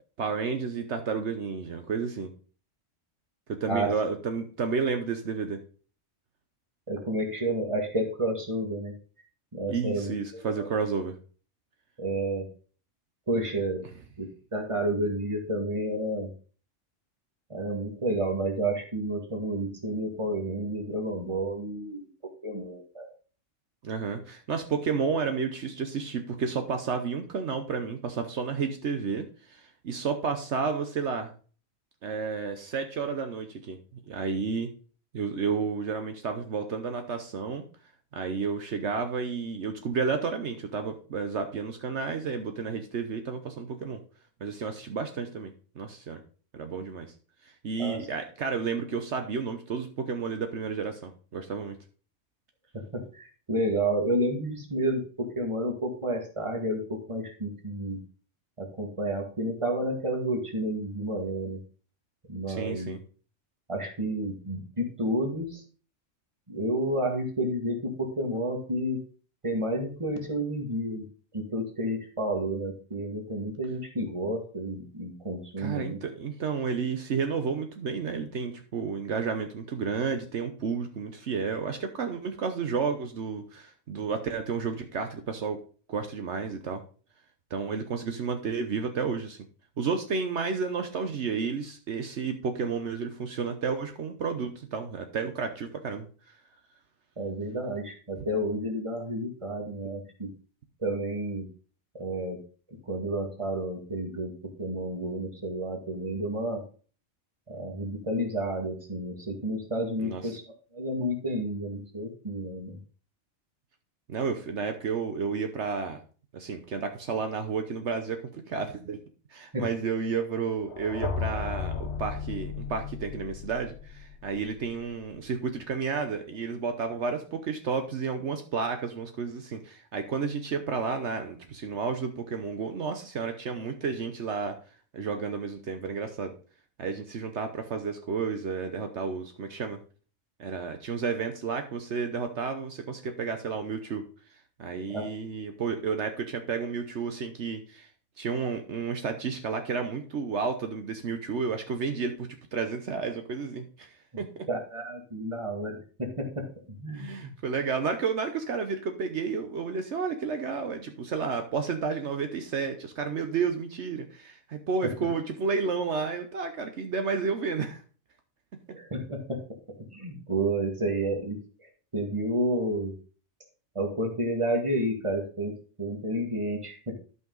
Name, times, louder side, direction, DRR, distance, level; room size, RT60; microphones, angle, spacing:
voice 1, 0.2-2.3 3.6-5.6 9.7-11.2 23.8-31.3 32.0-33.8 34.1-34.7 35.1-37.6 38.1-44.0 44.4-46.2 46.5-47.1 47.4-51.8 62.5-63.0 75.6-85.6 85.9-86.8 87.5-89.4 89.8-96.1 110.0-110.4 114.1-116.0 116.3-119.0 119.3-134.5 134.9-136.3 136.8-139.8 140.4-144.0 144.3-147.9 148.2-154.3 156.9-167.8, right 5 dB, 70° right, 6 dB, 1.2 m, -31 dB
voice 2, 6.9-8.9 9.5-10.7 12.0-12.4 13.3-13.9 14.2-14.3 14.5-16.3 17.5-22.1 22.4-23.1 47.8-48.1 52.7-58.0 58.6-61.6 62.3-62.9 63.7-65.6 66.5-69.0 69.4-71.1 71.3-76.0 97.2-100.3 100.8-101.5 101.9-102.4 102.7-104.3 104.6-106.6 107.5-110.4 110.7-112.8 119.5-119.7 144.9-145.1 154.5-157.3 164.8-164.9 168.7-169.4 169.9-171.4 171.9-172.9 173.8-177.0, right 1 dB, 25° right, 3 dB, 1.9 m, -30 dB
sound 1, 120.7-124.7, left 5 dB, 65° left, 1.5 m, -35 dB
12.0 x 5.5 x 3.9 m, 0.39 s
omnidirectional pair, 1.2 m